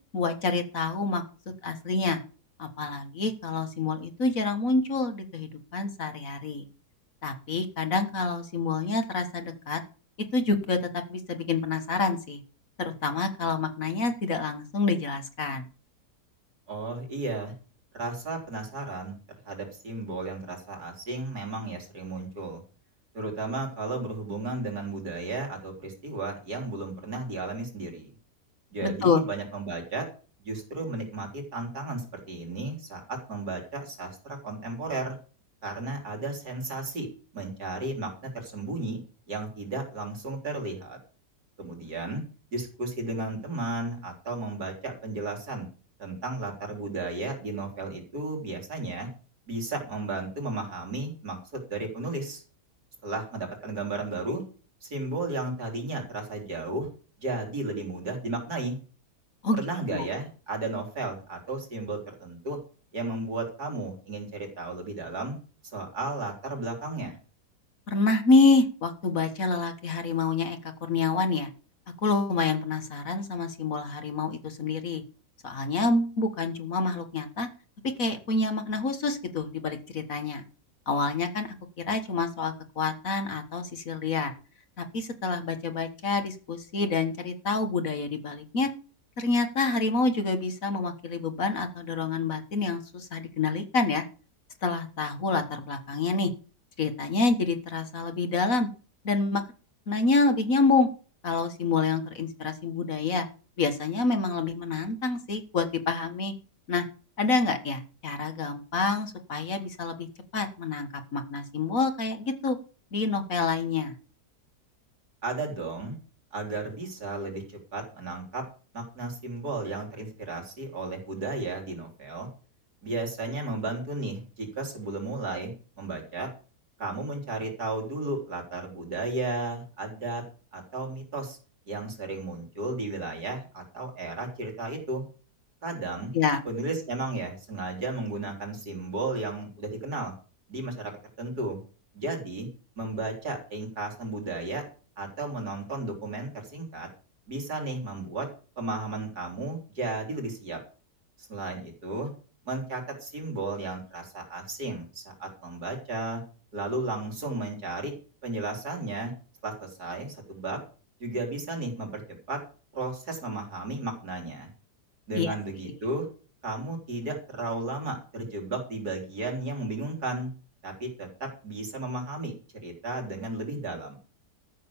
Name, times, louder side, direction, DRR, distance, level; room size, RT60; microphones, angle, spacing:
voice 1, 0.1-1.2 1.6-2.2 2.6-6.6 7.2-9.8 10.3-12.4 12.8-15.7 28.8-29.2 59.4-59.6 59.9-60.1 67.9-71.5 72.0-75.0 75.4-77.5 78.0-80.4 80.9-81.5 81.9-84.3 84.8-88.7 89.2-94.0 94.6-96.3 96.8-98.7 99.0-99.4 99.9-100.9 101.2-103.3 103.6-106.3 106.7-106.9 107.2-110.1 110.3-112.6 112.9-113.9 136.1-136.4 165.1-165.4 165.7-165.8, left 3 dB, 55° left, 8 dB, 1.8 m, -27 dB
voice 2, 16.7-17.5 17.9-19.2 19.5-22.6 23.1-28.1 28.7-30.1 30.4-35.2 35.6-37.1 37.3-39.0 39.3-41.0 41.6-42.2 42.5-45.7 46.0-49.1 49.5-52.4 53.0-54.4 54.8-56.9 57.2-58.8 59.5-62.6 62.9-65.3 65.7-67.2 115.2-115.9 116.3-118.4 118.7-122.3 122.8-126.3 126.8-130.2 130.5-131.4 131.7-135.0 135.6-136.1 136.5-140.1 140.5-140.9 141.2-141.6 141.9-142.5 142.8-144.6 145.0-146.9 147.3-148.3 148.6-150.6 151.2-152.1 152.5-156.2 156.5-157.9 158.2-159.1 159.4-160.6 161.0-162.4 162.7-164.5 165.1-166.1 166.4-170.3 170.6-172.3 172.6-174.0, right 2 dB, 65° right, 1 dB, 4.2 m, -34 dB
13.5 x 6.6 x 7.0 m, 0.37 s
omnidirectional pair, 1.8 m